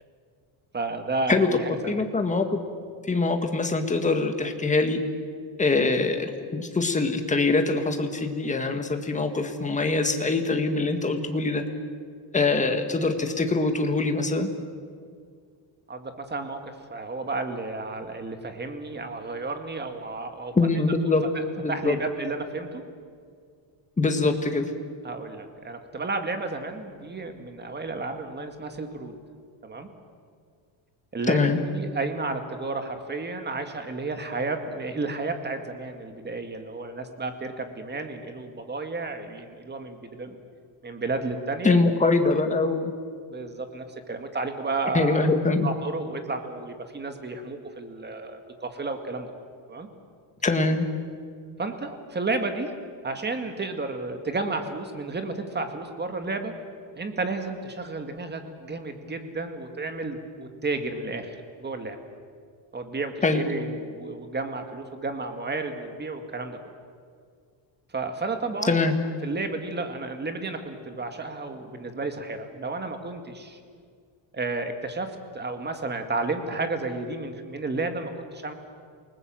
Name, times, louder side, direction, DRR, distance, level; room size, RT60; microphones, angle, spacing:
voice 1, 0.7-2.1 15.9-22.8 25.0-29.2 29.6-29.9 31.1-40.4 40.8-41.8 43.3-45.3 45.6-49.3 49.7-49.9 51.6-52.7 53.0-56.6 57.0-62.0 62.7-66.6 67.9-68.8 69.2-73.6 74.3-78.5, right 3 dB, 20° right, 6 dB, 2.0 m, -32 dB
voice 2, 1.3-2.6 3.0-5.0 5.6-11.6 12.3-14.5 20.6-21.2 21.6-22.0 24.0-24.7 31.3-31.6 41.6-42.9 44.9-45.7 50.4-50.9 63.2-63.5 68.7-69.0, left 3 dB, 15° left, 5 dB, 1.9 m, -23 dB
28.5 x 19.5 x 7.7 m, 2.1 s
cardioid pair, 150°, 49 cm